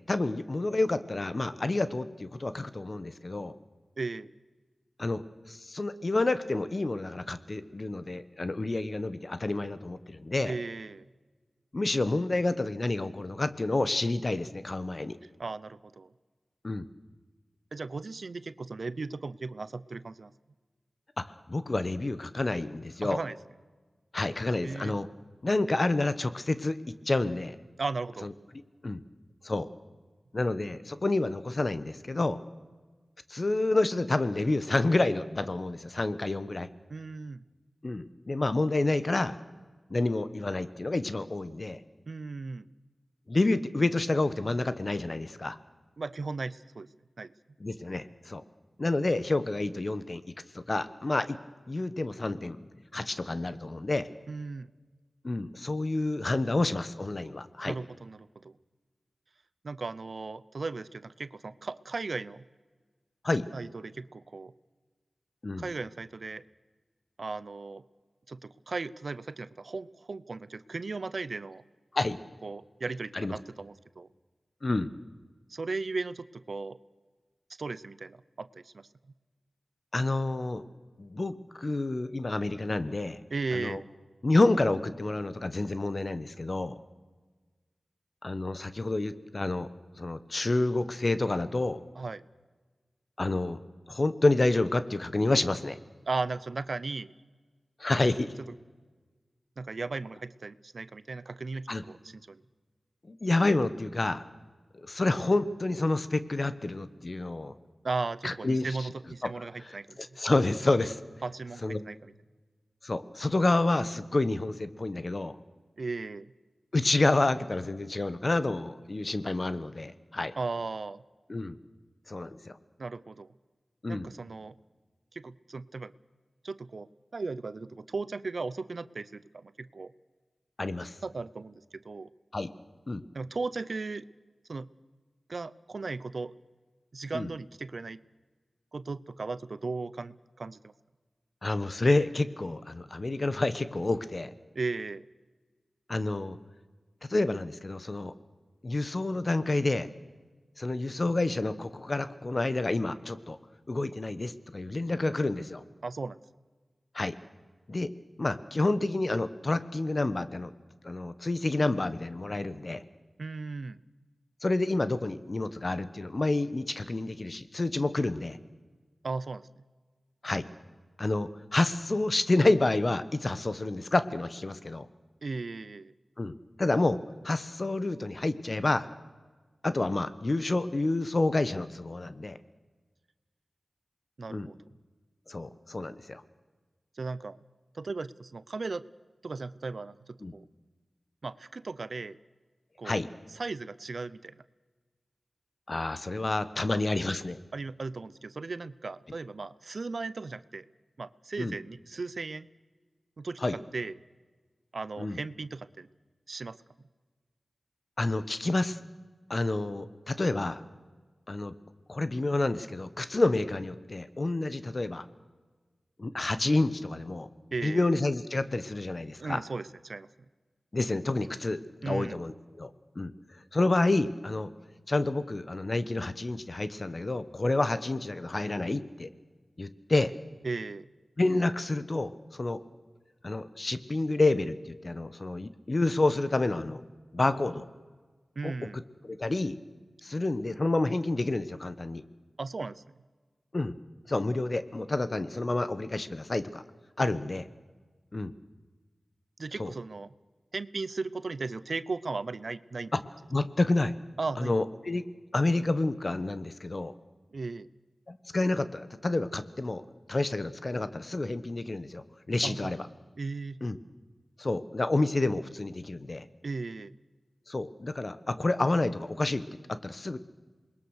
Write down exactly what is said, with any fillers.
多分、ゆ物が良かったら、まあ、ありがとうっていうことは書くと思うんですけど、ええ。あの、そんな言わなくてもいいものだから買ってるので、あの、売り上げが伸びて当たり前だと思ってるんえで、え。むしろ問題があった時何が起こるのかっていうのを知りたいですね、買う前に。ああ、なるほど。うん。え、じゃあご自身で結構そのレビューとかも結構なさってる感じなんですか？あ、僕はレビュー書かないんですあ、書かないでよ。すね。はい、書かないです。あええ。の、なんかあるなら直接言っちゃうんで、ああ、なるほその、ど。売りうん、そう。なので、そこには残さないんですけど、普通の人で多分レビューさんぐらいのだと思うんですよ。さんかよんぐらい。うーん。うん。で、まあ、問題ないから、何も言わないっていうのが一番多いんで、うんうん。レビューって上と下が多くて真ん中ってないじゃないですか。ま、基本ないです。そうですね。ないですね。ですよね。そう。なので、評価がいいとよんてんいくつとか、まあ、い言うてもさんてんはちとかになると思うんで、うーん。うん、そういう判断をします、オンラインは。はい。なるほどなるほど。なんかあの、例えばですけど、なんか結構その、か海外のはい。サイトで結構こう、うん。海外のサイトで、あの、ちょっとこう、かい例えばさっきの方、ほん香港のちょっと国をまたいでの、はい。こう、やり取りとあります。かなってたと思うんすけど、うん。それゆえのちょっとこう、ストレスみたいなあったりしましたか？あの、僕、今アメリカなんで、あの、ええ日本から送ってもらうのとか全然問題ないんですけど、あの、先ほど言ったあの、その中国製とかだと、はい。あの、ほんとに大丈夫かっていう確認はしますね。ああ、なんかその中に、はい。ちょっとなんかやばいものが入ってたりしないかみたいな確認は結あの、構慎重に。やばいものっていうか、それほんとにそのスペックで合ってるのっていうのをああ、結構こう偽確認し物と偽あ、物が入ってないかみたいな。そうですそうです。パチモンが入っそのてないかみたいな。そう、外側はすっごい日本製っぽいんだけど、ええ。内側開けたら全然違うのかなという心配もあるので、はい。ああ、うん。そうなんですよ。なるほど。なんかそうん。の、結構その例えば、ちょっとこう、海外とかだとちょっとこう到着が遅くなったりするとか、ま、結構あります。多々あると思うんですけど、はい。うん。なんか到着、その、が来ないこと、時間通りにうん。来てくれないこととかはちょっとどうかん感じてますか？あ、もうそれ結構、あの、アメリカの場合結構多くて、ええあの、例えばなんですけど、その、輸送の段階で、その輸送会社のここからここの間が今ちょっと動いてないですとかいう連絡が来るんですよ。あ、そうなんです。はい。で、まあ、基本的にあの、トラッキングナンバーってあの、あの、追跡ナンバーみたいなのもらえるんで、うーん。それで今どこに荷物があるっていうのを毎日確認できるし、通知も来るんで、ああ、そうなんですね。はい。あの、発送してない場合はいつ発送するんですかっていうのは聞きますけど、ええええ。うん。ただもう発送ルートに入っちゃえば、あとはまあ、郵送郵送会社の都合なんで、うん。なるほど。そう、そうなんですよ。じゃ、なんか、例えばちょっとそのカメラとかじゃなくて、例えばなんかちょっとうん。こう、ま、服とかで、こう、はい。サイズが違うみたいな、ああ、それはたまにありますね。ありあると思うんですけど、それでなんか、例えば、まあ、数万円とかじゃなくて、まあ、せいぜいうん。に数千円の時とかっはい。て、あの、うん。返品とかってしますか？あの、聞きます。あの、例えば、あの、これ微妙なんですけど、靴のメーカーによって、おんなじ例えば、ん、はちインチとかでも、微妙にええ。サイズ違ったりするじゃないですうん、そうか。ですね、違いますね。ですよね。特に靴が多いと思うんうん。ですけど。うん。その場合、あの、ちゃんと僕、あの、ナイキのはちインチで履いてたんだけど、これははちインチだけど入らないって言って、ええ。連絡すると、その、あの、シッピングレーベルって言って、あの、その、ゆ郵送するための、あの、バーコードを送っうん。てくれたりするんで、そのまま返金できるんですよ、簡単に。あ、そうなんですね。うん。そう、無料で、もうただ単にそのまま送り返してくださいとかあるんで、うん。じゃ、結構そそう。の、返品することに対しての抵抗感はあまりないないって感じあ、ですか？全くない。ああ、ない。あの、アメリアメリカ文化なんですけど、ええ。使えなかったら、た例えば買っても試したけど使えなかったらすぐ返品できるんですよ。レあ、そうなんです。シートあれば。ええ。うん。そう。だ、お店でも普通にできるんで。ええええ。そう。だから、あ、これ合わないとかおかしいってあったらすぐ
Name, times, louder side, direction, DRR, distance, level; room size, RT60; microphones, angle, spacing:
voice 1, 0.1-3.6 5.0-5.2 5.5-10.5 11.7-15.2 16.6-16.9 21.2-23.2 24.1-25.1 25.4-26.8 27.1-27.6 28.2-28.3 28.8-29.0 29.4-29.7 30.3-32.4 33.3-36.7 37.8-39.4 39.9-41.8 43.3-45.6 47.6-48.4 48.8-50.2 50.5-51.4 51.7-52.6 52.9-54.1 55.2-57.7 63.2-63.5 65.4-65.7 71.9-72.2 73.1-73.3 74.6-74.9 79.9-80.7 81.0-83.2 83.5-83.8 84.2-86.8 88.2-89.7 90.0-91.8 93.2-93.6 93.9-95.8 97.8-98.3 101.7-101.8 103.1-104.2 104.7-107.5 108.2-108.9 109.2-109.3 109.6-111.0 111.6-111.8 112.8-115.4 116.7-120.3 121.3-121.6 122.1-122.5 123.8-124.1 130.6-131.0 132.3-132.5 132.9-133.0 137.1-137.3 141.4-144.3 145.9-146.4 147.0-148.1 148.6-149.9 150.6-153.4 153.7-155.6 156.9-157.1 157.7-157.9 158.2-160.5 160.8-162.8 164.4-168.4 170.2-170.5 171.0-174.9 176.2-177.0 177.2-178.9 179.6-182.4 184.3-184.5 185.3-186.2 190.2-190.3 192.8-193.1 195.7-197.4 201.4-201.5 203.4-203.6 205.0-205.2 208.0-208.8 209.3-210.6 211.3-211.6 211.9-215.0 216.0-217.3 217.6-219.4 220.7-222.7 222.9-223.1 223.5-224.5 224.9-229.1 229.6-230.1 231.2-232.6 233.2-236.8 237.1-237.7 238.4-239.6 240.0-242.0 243.5-243.7 244.1-246.6 247.0-247.5 248.1-248.3 249.6-249.7 252.9-253.0 253.3-253.9 254.4-255.1 255.3-256.9 258.1-259.8 260.1-262.9 263.6-263.8 264.4-266.3 267.5-270.2, left 2 dB, 50° left, 12 dB, 1.3 m, -29 dB
voice 2, 4.0-4.3 10.5-11.1 15.4-16.1 17.7-20.3 23.0-23.4 24.6-24.9 27.8-28.3 36.9-37.4 42.1-42.7 46.0-46.9 47.2-47.3 54.3-54.7 57.7-58.5 59.6-62.4 63.5-64.5 65.6-66.4 67.2-67.8 68.3-71.6 72.4-74.1 75.5-76.8 77.6-78.9 83.3-83.8 92.0-92.2 96.1-97.1 99.6-102.4 107.8-110.0 111.2-112.1 115.8-116.3 120.4-121.0 122.8-123.3 123.9-124.5 125.1-125.9 126.4-126.9 127.1-129.9 131.0-132.1 133.1-134.1 134.5-134.7 135.3-136.3 136.9-138.0 138.7-140.7 144.5-145.1 155.8-156.2 163.2-163.8 169.0-169.5 175.2-175.9 184.2-184.6 187.0-187.4 187.7-188.8 189.2-190.5 191.2-192.2 192.8-193.0 193.4-194.3 197.5-200.7 201.0-202.5 203.2-203.4 203.7-203.9 204.7-205.9 206.3-206.6 217.5-217.9 219.2-220.1 221.8-222.2 230.4-230.9 238.4-238.8 242.4-242.8 249.4-250.1 250.5-252.9 254.2-254.6 257.3-257.7 262.4-262.7 263.2-263.6 266.4-266.9, right 3 dB, 70° right, 16 dB, 0.7 m, -36 dB
27.5 x 21.0 x 6.6 m, 1.4 s
cardioid pair, 40°, 0 cm